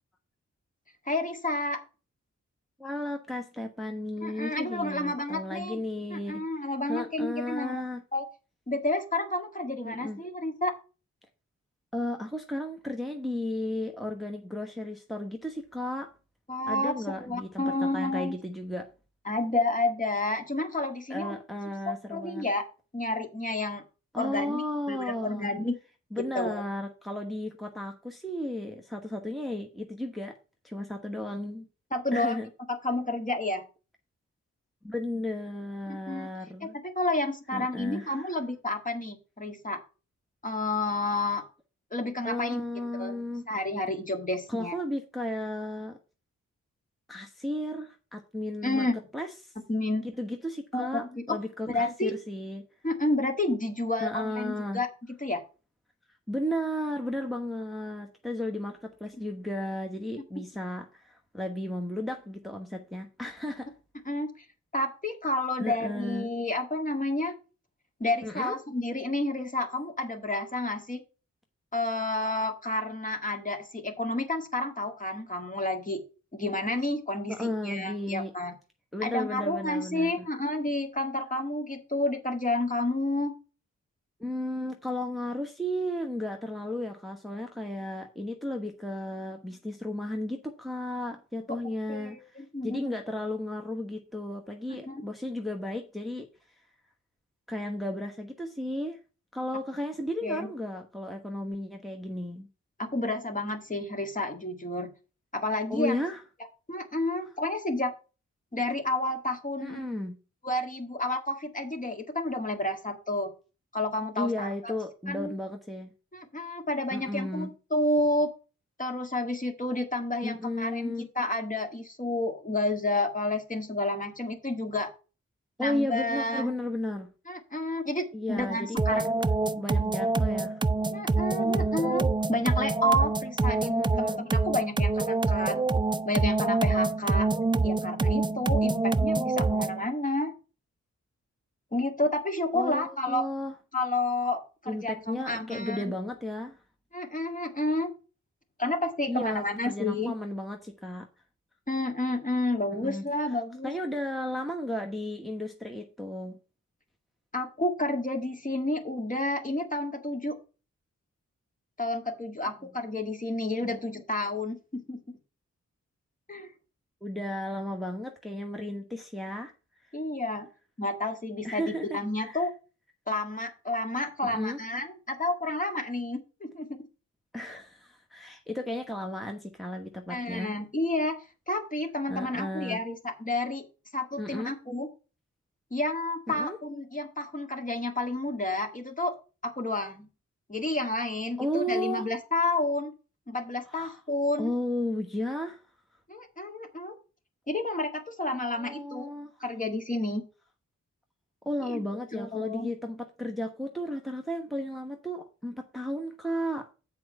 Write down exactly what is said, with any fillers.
Hai Risa. Halo Kak Stefani, Mm-mm, aduh lama, lama banget ketemu nih. lagi nih. Mm-mm, lama banget kayak kita nggak Heeh. ngobrol. B T W sekarang kamu kerja di mana sih, Mm-mm. Risa? Eh, aku sekarang kerjanya di organic grocery store gitu sih Kak. Ada Wah, nggak seru di tempat kakak yang kayak banget. gitu juga? Ada, ada. Cuman kalau di sini Eh, udah susah eh, seru kali banget. ya nyarinya yang organik, benar-benar Oh, organik gitu. bener. Kalau di kota aku sih satu-satunya ya itu juga, cuma satu doang. Satu doang di tempat kamu kerja ya. Mm-mm. Eh, Bener. tapi kalau yang sekarang ini Heeh. kamu lebih ke apa nih, Risa? eh Lebih ke ngapain gitu Em, sehari-hari job Kalau desk-nya? aku lebih kayak kasir, admin Hmm, marketplace, admin. gitu-gitu sih Oh, Kak. oke. Oh, Lebih ke berarti kasir sih. mm-mm, berarti dijual online Heeh. juga gitu ya? Benar, benar banget. Kita jual di marketplace juga, jadi bisa lebih membludak gitu omsetnya. Mm-mm. Tapi kalau Heeh. dari apa namanya dari sales Mm-mm. sendiri nih Risa, kamu ada berasa nggak sih eh karena ada si ekonomi kan sekarang tahu kan kamu lagi gimana nih kondisinya, Heeh, di ya kan? Ada benar benar ngaruh benar nggak sih benar. heeh, di kantor kamu gitu, di kerjaan kamu? Hmm, kalau ngaruh sih nggak terlalu ya Kak, soalnya kayak ini tuh lebih ke bisnis rumahan gitu Kak, Oh, jatuhnya. oke. Jadi Mm-mm. nggak terlalu ngaruh gitu, apalagi Mm-mm. bosnya juga baik, jadi kayak nggak berasa gitu sih. Kalau kakaknya sendiri ngaruh Oke. nggak kalau ekonominya kayak gini? Aku berasa banget sih, Risa, jujur. Apalagi Oh yang ya? sejak, Mm-mm, pokoknya sejak dari awal tahun Mm-mm. dua ribu, awal COVID aja deh, itu kan udah mulai berasa tuh. Kalau kamu tahu Iya itu Starbucks kan, down banget sih. mm-mm, pada banyak yang Mm-mm. tutup. Terus habis itu ditambah yang kemarin Mm-mm. kita ada isu Gaza, Palestina segala macam itu juga Oh iya benar nambah. benar benar. Mm-mm, jadi Iya dengan jadi kan sekarang banyak jatuh ya. Mm-mm, mm-mm. Banyak layoff, Risa, di teman-teman aku banyak yang kena cut, banyak yang kena P H K. Ya karena itu impact-nya bisa kemana-mana. Gitu. Tapi syukurlah kalau Oh, kalau kerjaan kamu impactnya kayak gede aman. banget ya. Mm-mm, mm-mm. Karena pasti Iya, kemana-mana kerjaan sih. aku aman banget sih, Kak. Mm-mm-mm. Bagus Mm-mm. lah, bagus. Kakaknya udah lama nggak di industri itu? Aku kerja di sini udah ini tahun ketujuh. Tahun ketujuh aku kerja di sini, jadi udah tujuh tahun. Udah lama banget kayaknya merintis ya. Iya, nggak tahu sih bisa dibilangnya tuh lama, lama Mm-mm. kelamaan atau kurang lama nih. Itu kayaknya kelamaan sih, Kak, lebih tepatnya. Nah, iya. Tapi teman-teman aku ya, Heeh. Risa, dari satu tim Mm-mm. aku yang Mm-mm. tahun yang tahun kerjanya paling muda itu tuh aku doang. Jadi yang lain itu udah lima Oh, belas tahun, empat belas tahun. oh ya. Mm-mm-mm. Jadi emang mereka tuh selama-lama itu Oh. kerja di sini. Oh lama banget Gitu. ya. Kalau di tempat kerjaku tuh rata-rata yang paling lama tuh empat tahun Kak.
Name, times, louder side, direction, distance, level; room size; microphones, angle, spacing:
voice 1, 1.1-1.8 4.2-5.8 6.1-7.8 8.1-8.3 8.7-10.7 16.5-18.3 19.3-21.4 21.9-22.7 22.9-23.8 24.2-25.7 26.2-26.6 31.9-32.4 32.7-33.6 36.1-36.3 36.6-39.8 40.4-41.4 41.9-42.6 43.0-43.2 43.5-44.7 48.6-49.0 49.7-50.1 50.7-51.4 51.7-52.1 52.8-54.9 55.2-55.4 64.1-64.3 64.7-67.3 68.0-71.0 71.7-76.0 76.3-78.5 79.0-83.3 91.5-91.6 91.9-92.9 94.7-95.0 100.2-100.5 102.8-104.9 105.3-106.0 106.7-107.9 108.5-109.8 110.4-113.3 113.7-114.7 115.1-115.3 116.1-118.3 118.8-124.9 125.6-126.5 127.3-129.1 130.9-133.7 134.0-135.6 136.1-137.3 137.6-140.3 141.7-143.3 143.7-145.9 146.9-147.9 148.6-150.1 151.7-153.7 157.3-160.4 161.8-165.0 166.3-166.5 169.9-170.5 170.8-172.5 173.1-176.7 180.1-181.2 181.5-183.6 183.9-184.9 185.7-189.1 189.4-190.1 190.5-192.9 193.3-194.5 196.1-197.0 197.5-199.1 199.4-200.2 201.7-202.7, left 2 dB, 25° left, 1.9 m, -30 dB
voice 2, 2.8-6.4 6.9-8.0 9.8-10.2 11.9-16.1 16.7-18.9 21.1-22.4 24.1-25.5 26.1-30.4 30.6-31.7 32.1-32.5 34.8-36.7 37.5-38.3 42.2-43.5 44.5-46.0 47.1-48.9 49.1-49.5 50.0-52.6 54.0-54.8 56.3-63.7 65.6-66.3 68.2-68.6 77.3-78.3 78.9-80.3 84.2-96.3 97.5-99.0 99.3-102.5 105.7-106.2 109.6-110.2 114.2-115.9 116.9-117.5 120.2-121.1 125.6-127.1 128.1-129.0 129.5-130.6 133.4-134.2 142.5-143.5 144.7-146.6 149.1-151.1 152.7-153.0 153.3-156.4 163.6-163.8 167.0-169.5 171.4-172.4 174.2-174.6 177.3-180.5 182.1-182.8 184.2-184.5 186.3-186.6 191.4-192.0 193.7-194.0 194.4-195.6 198.5-199.3 201.4-206.7, left 1 dB, ahead, 1.1 m, -34 dB
sound 1, 128.8-139.8, right 3 dB, 15° right, 0.3 m, -26 dB
7.8 x 4.6 x 6.5 m
wide cardioid pair, 80°, 29 cm